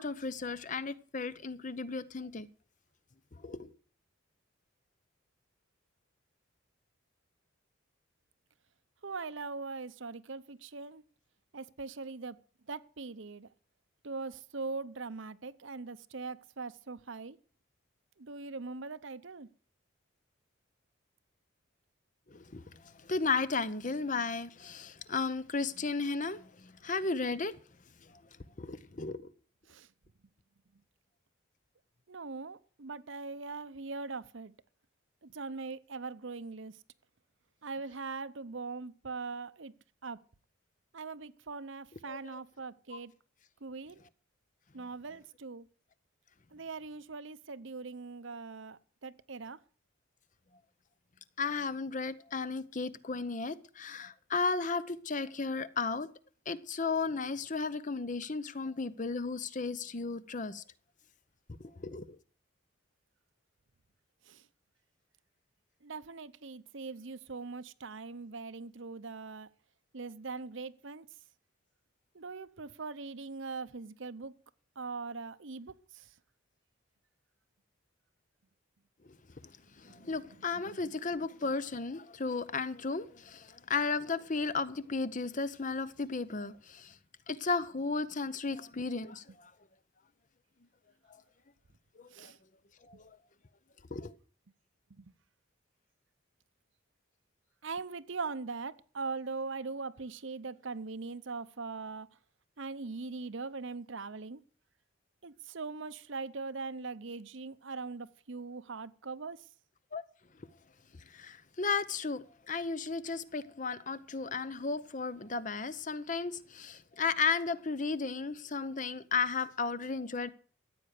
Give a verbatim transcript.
of research and it felt incredibly authentic. Oh, I love uh, historical fiction, especially the that period. It was so dramatic and the stakes were so high. Do you remember the title? The Nightingale by um, Christian Hannah. Have you read it? No, but I have heard of it. It's on my ever growing list. I will have to bump uh, it up. I'm a big fan of, fan of uh, Kate Quinn novels too. They are usually set during uh, that era. I haven't read any Kate Quinn yet. I'll have to check her out. It's so nice to have recommendations from people whose taste you trust. Definitely, it saves you so much time wading through the less than great ones. Do you prefer reading a physical book or uh, ebooks? Look, I'm a physical book person through and through. I love the feel of the pages, the smell of the paper. It's a whole sensory experience. I am with you on that, although I do appreciate the convenience of uh, an e reader when I'm traveling. It's so much lighter than luggaging around a few hardcovers. That's true. I usually just pick one or two and hope for the best. Sometimes I end up reading something I have already enjoyed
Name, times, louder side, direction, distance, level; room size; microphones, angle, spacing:
voice 1, 0.0-2.5 3.4-3.7 22.3-22.6 23.0-27.5 28.6-29.2 42.1-42.4 42.9-43.0 51.4-56.1 56.5-60.6 61.6-62.2 79.8-86.9 87.3-89.5 92.0-92.3 92.9-93.0 93.9-94.1 109.9-110.0 111.1-120.3, left 4 dB, 40° left, 0.8 m, -34 dB
voice 2, 9.0-11.0 11.5-12.4 12.7-13.5 14.0-17.4 18.2-19.5 29.7-29.9 32.1-34.5 35.2-36.7 37.6-39.7 40.0-40.2 40.9-43.1 43.6-44.0 44.7-45.7 46.5-49.6 64.3-64.4 65.8-69.5 69.9-71.1 72.1-74.3 74.8-76.1 79.9-80.2 92.1-92.4 95.0-95.1 97.6-102.1 102.6-104.4 105.2-109.4, right 4 dB, 65° right, 0.8 m, -41 dB
15.0 x 8.9 x 6.6 m
head